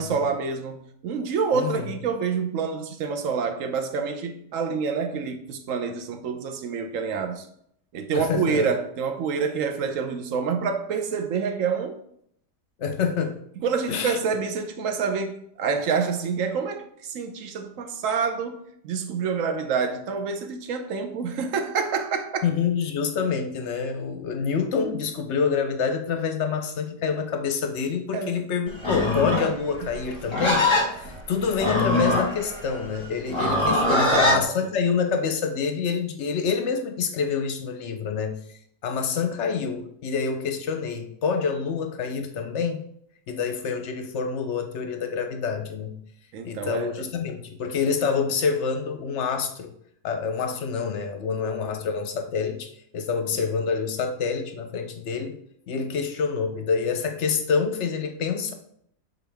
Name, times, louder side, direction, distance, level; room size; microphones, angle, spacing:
voice 1, 0.0-7.5 7.9-12.0 13.6-22.4 28.1-28.3 33.9-34.5 46.3-46.9, right 5 dB, 60° right, 0.9 m, -27 dB
voice 2, 1.5-1.9 8.1-8.7 12.8-13.4 13.9-14.2 22.4-42.8 43.3-46.0 46.4-49.7 50.0-52.7 52.9-55.4 55.7-58.5, left 5 dB, 55° left, 0.9 m, -27 dB
Livestock farm animals working animals, 28.7-34.4, left 2 dB, 20° left, 1.0 m, -23 dB
7.2 x 3.9 x 3.4 m
omnidirectional pair, 1.8 m